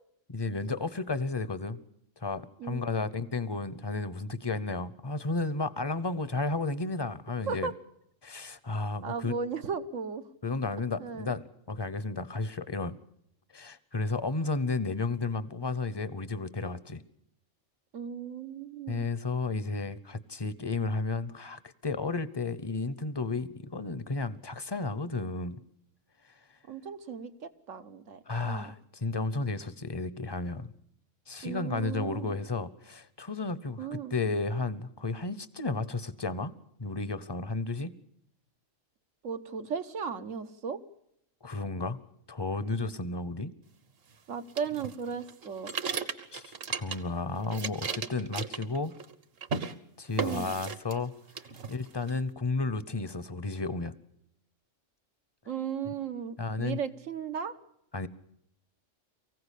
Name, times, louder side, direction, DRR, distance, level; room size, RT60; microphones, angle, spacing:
voice 1, 0.3-1.8 2.2-7.7 8.2-9.3 10.4-13.0 13.5-17.0 18.9-25.6 28.3-30.7 31.3-36.5 36.8-37.9 41.4-42.0 42.3-43.5 46.3-48.9 50.0-51.1 51.7-53.9 55.9-56.0 56.4-56.8 57.9-58.1, left 3 dB, 25° left, 16 dB, 0.7 m, -33 dB
voice 2, 2.6-2.9 7.5-7.7 9.0-10.3 11.0-11.3 17.9-19.1 26.7-28.7 31.4-32.3 33.8-34.1 39.2-40.8 44.3-45.7 50.2-50.5 55.5-57.6, right 6 dB, 80° right, 9 dB, 1.5 m, -36 dB
sound 1, 44.6-47.2 47.4-49.1 49.4-49.7 50.2-51.1 51.4-52.1, right 5 dB, 55° right, 1.2 m, -36 dB
24.0 x 15.5 x 8.3 m, 0.75 s
omnidirectional pair, 1.3 m